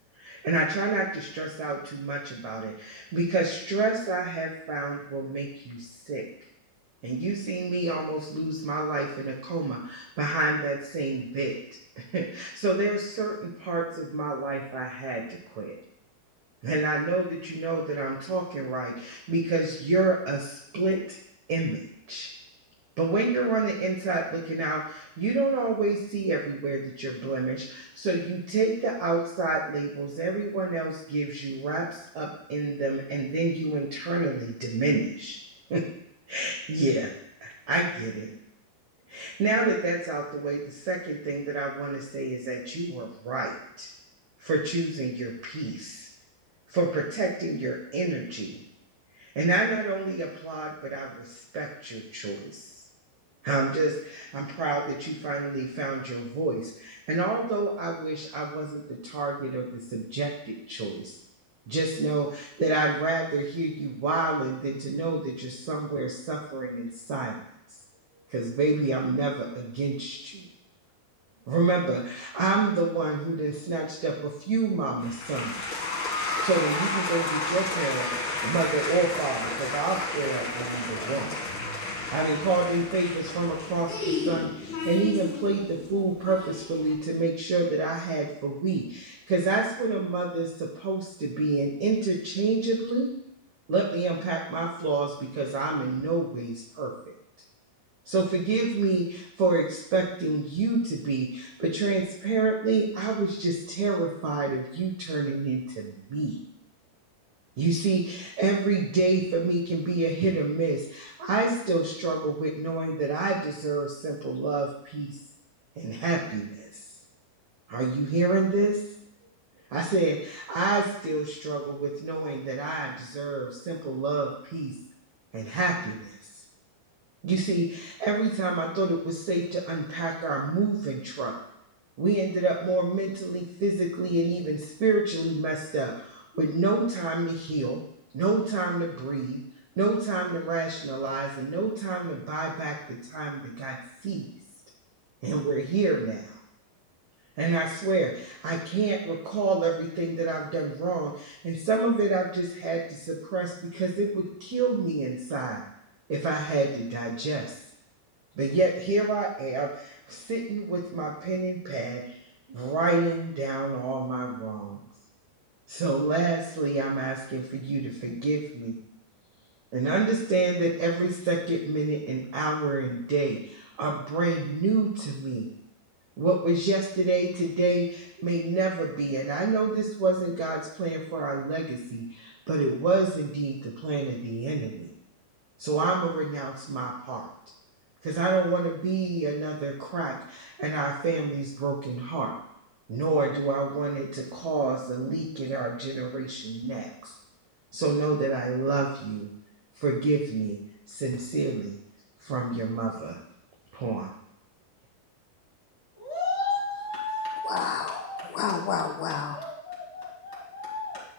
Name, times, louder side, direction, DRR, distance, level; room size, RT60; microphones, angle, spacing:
voice 1, 0.2-6.2 7.0-11.6 12.0-15.7 16.6-21.2 21.5-21.8 22.1-22.3 23.0-35.4 35.7-35.8 36.3-37.1 37.4-38.3 39.1-43.9 44.4-46.1 46.7-48.6 49.2-52.7 53.4-61.1 61.7-67.4 68.3-70.5 71.5-75.8 76.4-78.1 78.4-81.3 82.1-93.1 93.7-97.1 98.0-106.4 107.6-115.2 115.8-116.7 117.7-118.8 119.7-124.7 125.3-126.1 127.2-131.3 132.0-137.8 138.1-139.4 139.8-144.3 145.2-146.3 147.4-155.6 156.1-157.4 158.4-162.2 162.5-164.8 165.7-168.7 169.7-175.5 176.2-184.9 185.6-187.3 188.0-192.3 192.9-197.1 197.7-199.3 199.8-200.6 200.9-201.8 202.2-203.2 203.7-204.1, right 3 dB, 85° right, 0 dB, 1.5 m, -28 dB
sound 1, 75.0-86.9, left 3 dB, 65° left, 1.3 m, -32 dB
voice 2, 205.9-208.3 209.3-211.0, left 3 dB, 45° left, -4 dB, 1.1 m, -33 dB
voice 3, 207.4-209.4, left 7 dB, 80° left, 3 dB, 2.6 m, -30 dB
11.5 x 7.4 x 2.2 m, 0.74 s
omnidirectional pair, 4.9 m